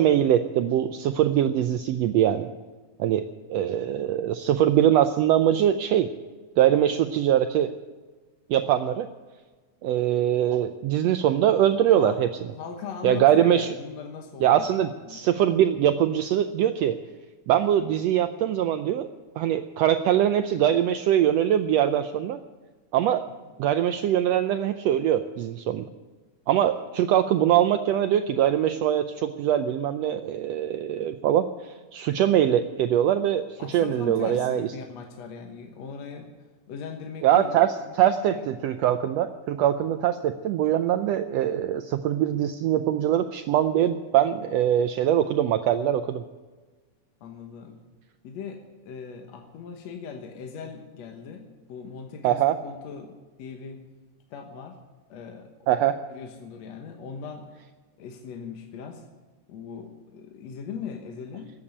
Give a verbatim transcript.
mail etti. Bu sıfır bir dizisi gibi yani. Hani e, sıfır birin aslında amacı şey, gayrimeşru ticareti yapanları e, dizinin sonunda öldürüyorlar hepsini. Ya gayrimeşru ya aslında sıfır bir yapımcısı diyor ki ben bu diziyi yaptığım zaman diyor hani karakterlerin hepsi gayrimeşruya yöneliyor bir yerden sonra ama gayrimeşru yönelenlerin hepsi ölüyor dizinin sonunda. Ama Türk halkı bunu almak yerine diyor ki gayrimeşru hayatı çok güzel bilmem ne e, falan. Suça meyil ediyorlar ve suça yöneliyorlar. Yani maç var yani. Orayı özendirmek. Ya ters ters tepti Türk halkında. Türk halkında ters tepti. Bu yönden de e, sıfır bir dizisinin yapımcıları pişman diye ben e, şeyler okudum, makaleler okudum. Anladım. Bir de e, aklıma şey geldi. Ezel geldi. Bu Monte Cristo Kontu diye bir kitap var. Ee, biliyorsundur yani. Ondan esinlenilmiş biraz. Bu izledin mi Ezel'i?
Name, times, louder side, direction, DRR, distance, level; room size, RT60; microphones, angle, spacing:
voice 1, 0.0-2.5 3.0-3.2 3.5-6.1 6.6-7.7 8.5-9.1 9.8-12.3 13.0-13.7 14.4-17.0 17.5-19.1 19.4-22.4 22.9-23.2 23.6-25.9 26.5-34.6 37.2-46.2 52.2-52.6 55.7-56.0, right 11 dB, 85° right, 9 dB, 1.4 m, -22 dB
voice 2, 12.5-15.2 33.6-36.3 36.7-38.4 40.0-40.1 47.2-47.8 48.2-53.1 53.4-53.8 54.3-54.8 55.1-55.5 56.1-57.5 58.0-59.1 59.5-61.5, left 6 dB, 65° left, 4 dB, 2.2 m, -39 dB
14.0 x 9.0 x 9.8 m, 1.3 s
omnidirectional pair, 3.6 m